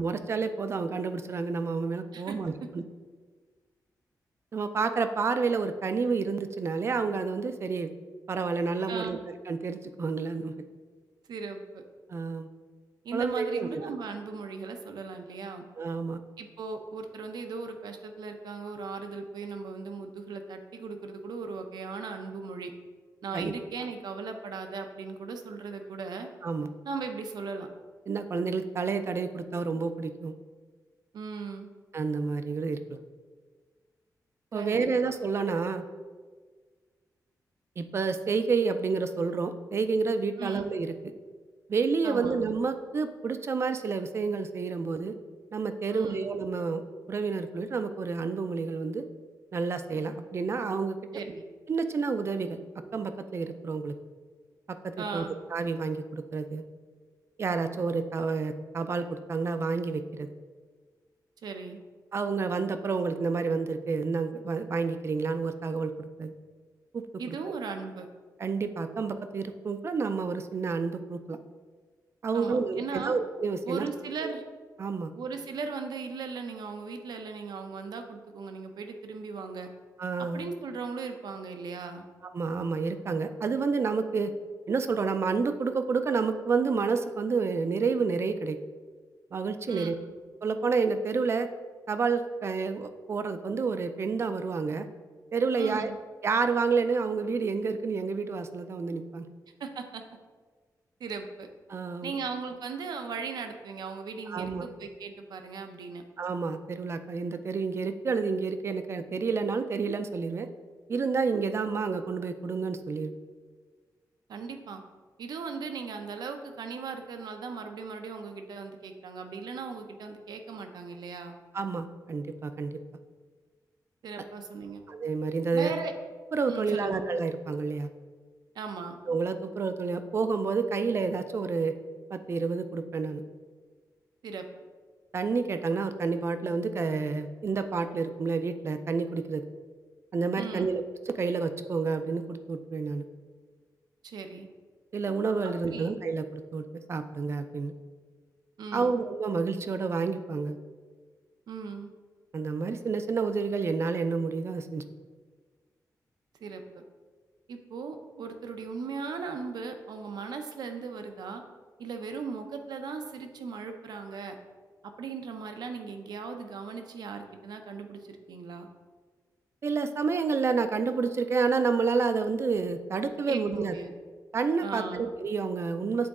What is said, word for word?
மொறச்சாலே போதும் அவங்க கண்டுபிடிச்சுருவாங்க. நம்ம அவங்க மேல கோவமா இருக்கோம்னு. நம்ம பார்க்குற பார்வையில ஒரு கனிவு இருந்துச்சுனாலே, அவங்க அது வந்து சரி பரவால்ல நல்ல ஆ. முறையில தான் இருக்கான்னு தெரிஞ்சுக்குவாங்கல்ல அந்த மாரி. சிறப்பு. ஆ. இந்த மாதிரி குழந்தைகளும் கூட அப்படிதான். நம்ம அன்பு மொழிகள சொல்லலாம் இல்லையா? ஆமா. இப்போ ஒருத்தர் வந்து ஏதோ ஒரு கஷ்டத்துல இருக்காங்க. ஒரு ஆறுதல் போய் நம்ம வந்து முதுகுல தட்டி குடுக்குறது கூட ஒரு வகையான அன்பு மொழி. "நான் இருக்கேன், கண்டிப்பா. நீ கவலைப்படாத" அப்படின்னு கூட சொல்றத கூட ஆமா. நாம இப்படி சொல்லலாம். சின்ன குழந்தைகளுக்கு தலைய தடவி குடுத்தா ரொம்ப பிடிக்கும். ம். அந்த மாரி கூட இருக்கலாம். இப்போ வேற எதா கண்டிப்பா. சொல்லனா, இப்ப செய்கை அப்படிங்கிற சொல்றோம். செய்கைங்கிறது ம். வீட்டளவுல இருக்கு. வெளிய ஆமா. வந்து நமக்கு புடிச்ச மாரி சில விஷயங்கள் செய்றம்போது, நம்ம ம். தெருவுலயோ, நம்ம உறவினர்களோ நமக்கு ஒரு அன்பு மொழிகள் வந்து நல்லா செய்யலாம். அப்படின்னா, அவங்க கிட்ட சரி. சின்ன சின்ன உதவிகள் அக்கம் பக்கத்துல இருக்கிறவங்களுக்கு. பக்கத்து ஆ. வீட்ல ஒரு சாவி வாங்கி குடுக்குறது. யாராச்சும் ஒரு தவ தபால் குடுத்தாங்கன்னா வாங்கி வைக்கிறது. சரி. அவங்க வந்தப்புறம் உங்களுக்கு இந்த மாரி வந்திருக்கு. இந்தாங்க வ வாங்கிக்கிறீங்களான்னு ஒரு தகவல் குடுக்குறது. கூப்ட்டு இதுவும் குடுக்குறது. ஒரு அன்பு. கண்டிப்பா அக்கம் பக்கத்துல இருக்கவங்களுக்குள்ள நம்ம ஒரு சின்ன அன்பு குடுக்கலாம். ஆமா. அவங்களும் நமக்கு ஏன்னா, ஏதாவது ஒரு சின்ன விஷயம்னா ஒரு சிலர் ஆமா. ஒரு சிலர் வந்து இல்ல, இல்ல நீங்க அவங்க வீட்ல இல்ல. நீங்க அவங்க வந்தா குடுத்துக்கோங்க. நீங்க போயிட்டு திரும்பி வாங்க. ஆ. அப்படின்னு சொல்றவங்களும் இருப்பாங்க இல்லையா? ஆமா, ஆமா இருக்காங்க. அது வந்து நமக்கு என்ன சொல்றோம், நம்ம அன்பு குடுக்க, குடுக்க நமக்கு வந்து மனசுக்கு வந்து நிறைவு நிறைய கிடைக்கும். மகிழ்ச்சி நிறைவு. ம். சொல்லப்போனா எங்க தெருவுல தபால் அ போடுறதுக்கு வந்து ஒரு பெண் தான் வருவாங்க. தெருவுல யா ம். யார் வாங்கலன்னு அவங்க வீடு எங்க இருக்குன்னு எங்க வீட்டு வாசல்ல தான் வந்து நிப்பாங்க. சிறப்பு. ஆ, நீங்க அவங்களுக்கு வந்து வழி நடத்துவீங்க. அவங்க வீடு இங்க ஆமா, இருக்கு. போய் கேட்டு பாருங்க அப்படின்னு. ஆமா. தெருவிழாக்கள் இந்த தெரு இங்க இருக்கு அல்லது இங்க இருக்கு எனக்கு தெரியலனாலும் தெரியலன்னு சொல்லிருவேன். இருந்தா இங்க தான்ம்மா அங்க கொண்டு போய் குடுங்கன்னு சொல்லிருவேன். கண்டிப்பா. இதுவும் வந்து நீங்க அந்த அளவுக்கு கனிவா இருக்கிறதுனால தான் மறுபடியும், மறுபடியும் உங்ககிட்ட வந்து கேட்குறாங்க. அப்படி இல்லன்னா உங்ககிட்ட வந்து கேட்க மாட்டாங்க இல்லையா? ஆமா. கண்டிப்பா, கண்டிப்பா. சிறப்பா சொன்னீங்க. அதே மாரி இந்த வேற துப்புரவு ம். சொல்லுங்க. தொழிலாளர்கள்லாம் இருப்பாங்க இல்லையா? ஆமா. அவங்களாம் துப்புரவு தொழிலா போகும்போது கையில ஏதாச்சும் ஒரு பத்து, இருபது குடுப்பேன் நானு. சிறப்பு. தண்ணி கேட்டாங்கன்னா, ஒரு தண்ணி பாட்டில வந்து க இந்த பாட்டில் இருக்கும்ல வீட்ல தண்ணி குடிக்கிறதுக்கு. அந்த மாரி ம். தண்ணீல புடிச்சு கையில வச்சுக்கோங்க அப்படின்னு குடுத்து விட்டுருவேன் நானு. சரி. இல்ல உணவுகள் அப்படி இருந்தாலும் கையில குடுத்து விட்டு சாப்பிடுங்க அப்படின்னு. ம். அவங்க ரொம்ப மகிழ்ச்சியோட வாங்கிப்பாங்க. ம். அந்த மாரி சின்ன சின்ன உதவிகள் என்னால என்ன முடியுதோ அத செஞ்சு சிறப்பு. இப்போ ஒருத்தருடைய உண்மையான அன்பு அவங்க மனசுல இருந்து வருதா? இல்ல வெறும் முகத்துல தான் சிரிச்சு மழுப்புறாங்க அப்படின்ற மாரிலாம் நீங்க எங்கேயாவது கவனிச்சு யார்கிட்டனா கண்டுபிடிச்சிருக்கீங்களா? சில சமயங்கள்ல நான் கண்டுபிடிச்சிருக்கேன். ஆனா நம்மளால அத வந்து தடுக்கவே கேட்க முடியாது. முடியாது. கண்ண ஆ. பார்த்தாலே தெரியும் அவங்க உண்ம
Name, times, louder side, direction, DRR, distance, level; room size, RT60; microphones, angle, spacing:
voice 1, 0.0-2.8 4.5-7.9 8.3-9.2 9.5-10.5 12.1-12.5 13.1-13.8 15.8-16.2 23.3-23.5 26.4-26.7 28.1-30.3 31.9-33.0 34.5-35.8 37.8-40.9 41.7-45.1 45.5-46.8 47.1-49.0 49.5-51.0 51.7-52.6 52.9-53.9 54.8-55.3 55.5-56.6 57.4-60.3 62.1-66.3 66.9-67.4 68.4-71.4 72.2-73.9 74.2-74.3 74.8-75.1 80.0-80.4 82.3-84.3 84.7-88.6 89.3-90.0 90.4-91.5 91.9-94.9 95.3-95.9 96.2-99.2 101.7-102.2 104.3-104.7 106.2-110.5 110.9-113.1 121.5-122.8 124.9-125.7 126.3-127.9 129.1-131.7 132.1-133.2 135.1-139.4 140.1-143.0 144.9-147.7 148.7-150.6 152.3-154.8 169.6-173.8 174.3-176.1, right 4 dB, 40° right, 10 dB, 0.4 m, -29 dB
voice 2, 8.9-9.2 11.3-11.8 13.0-15.7 16.4-22.7 23.2-26.3 26.8-27.7 31.1-31.7 34.5-34.9 40.4-40.7 42.0-42.4 45.9-46.3 51.1-51.5 55.0-55.3 61.4-61.8 67.2-68.1 72.3-73.2 73.7-74.4 75.1-79.7 80.3-82.0 89.7-89.9 95.6-96.0 99.6-100.0 101.0-101.5 102.0-106.0 114.3-114.8 115.2-121.4 124.0-124.8 125.5-125.9 126.5-127.0 128.5-129.0 134.2-134.5 140.4-140.7 144.0-144.5 145.4-146.0 148.6-149.0 151.5-151.9 156.4-156.8 157.5-161.4 161.8-164.4 164.8-168.7 173.3-173.9 174.6-175.1, right 5 dB, 85° right, 6 dB, 0.6 m, -38 dB
8.6 x 3.9 x 3.6 m, 1.5 s
wide cardioid pair, 165°, 7 cm